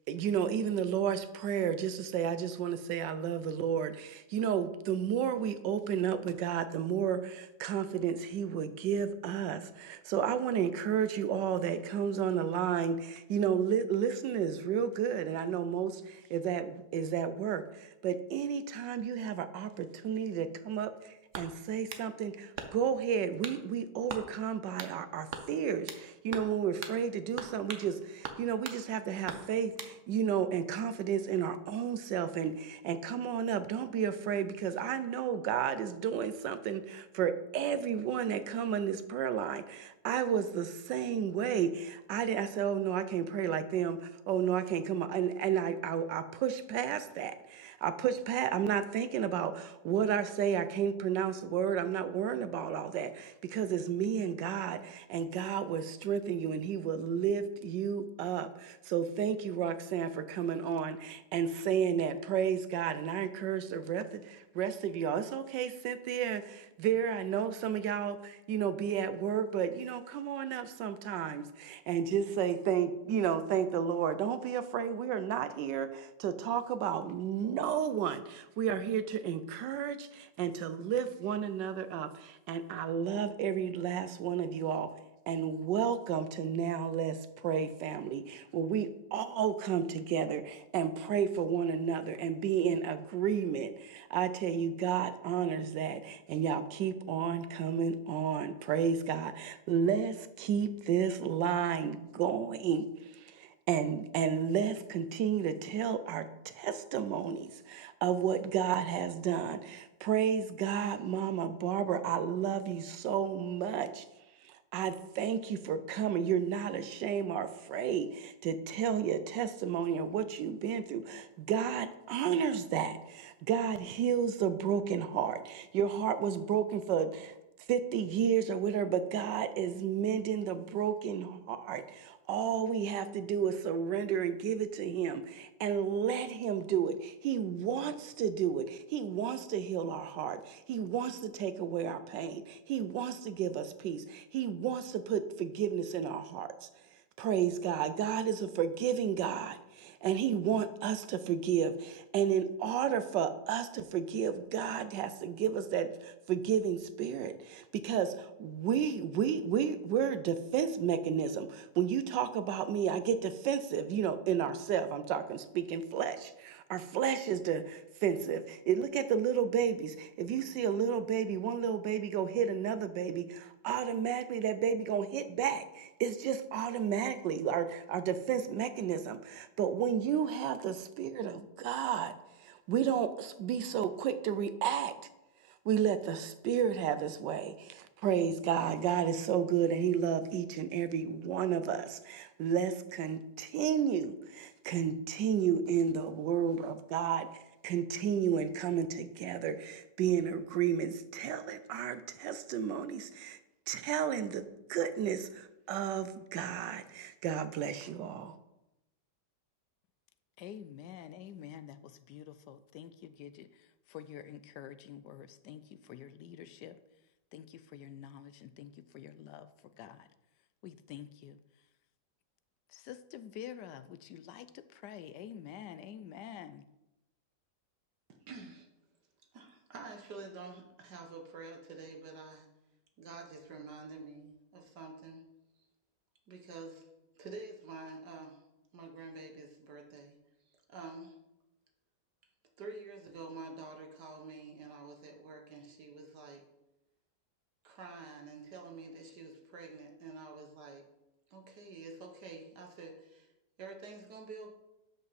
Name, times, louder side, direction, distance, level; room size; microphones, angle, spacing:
voice 1, 0.1-84.9 85.3-102.9 103.1-114.0 114.4-127.4 127.7-146.7 147.2-182.1 182.4-184.9 185.7-197.3 197.6-203.4 203.7-208.3, right 8 dB, 90° right, 1.3 m, -32 dB
sound 1, 21.3-22.1 22.6-23.0 23.4-23.6 24.1-24.3 24.8-25.0 25.3-26.0 26.3-26.5 26.8-27.0 27.4-27.9 28.2-28.8 29.3-29.9, right 6 dB, 55° right, 1.0 m, -41 dB
voice 2, 210.4-216.8 217.3-219.5 219.8-220.1 220.6-221.4 222.7-226.7, left 10 dB, 75° left, 1.1 m, -48 dB
voice 3, 228.1-228.7 229.3-232.5 233.0-235.2 236.3-236.9 237.1-238.4 238.7-240.2 240.5-241.2 242.6-246.4 247.6-250.8 251.3-253.3 253.6-254.5, right 3 dB, 70° right, 1.6 m, -48 dB
12.0 x 5.4 x 4.1 m
omnidirectional pair, 1.9 m